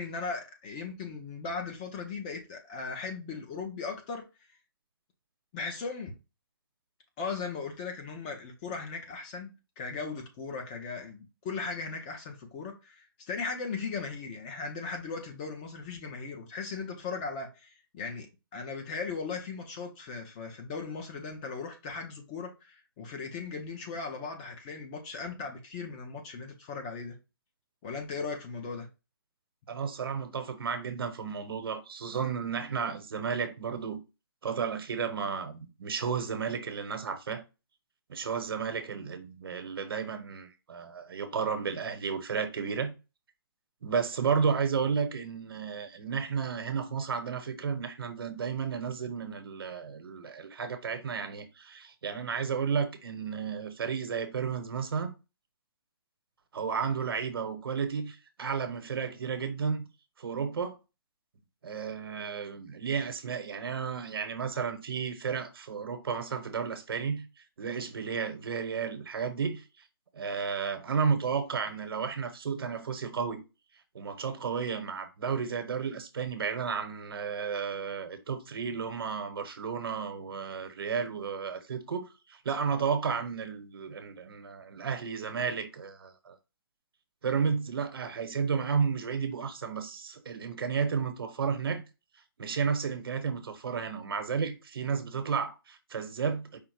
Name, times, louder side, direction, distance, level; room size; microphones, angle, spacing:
voice 1, 0.0-4.2 5.5-6.1 7.2-18.3 18.5-27.2 27.8-28.9, left 4 dB, 20° left, 0.6 m, -38 dB
voice 2, 29.7-34.0 34.4-37.4 38.1-42.9 43.8-55.1 56.5-59.8 60.2-60.8 61.6-67.3 67.6-69.6 70.1-73.4 73.9-86.4 87.2-91.8 92.4-96.6, right 6 dB, 75° right, 1.0 m, -32 dB
5.1 x 2.1 x 4.6 m
hypercardioid pair, 170°, 13 cm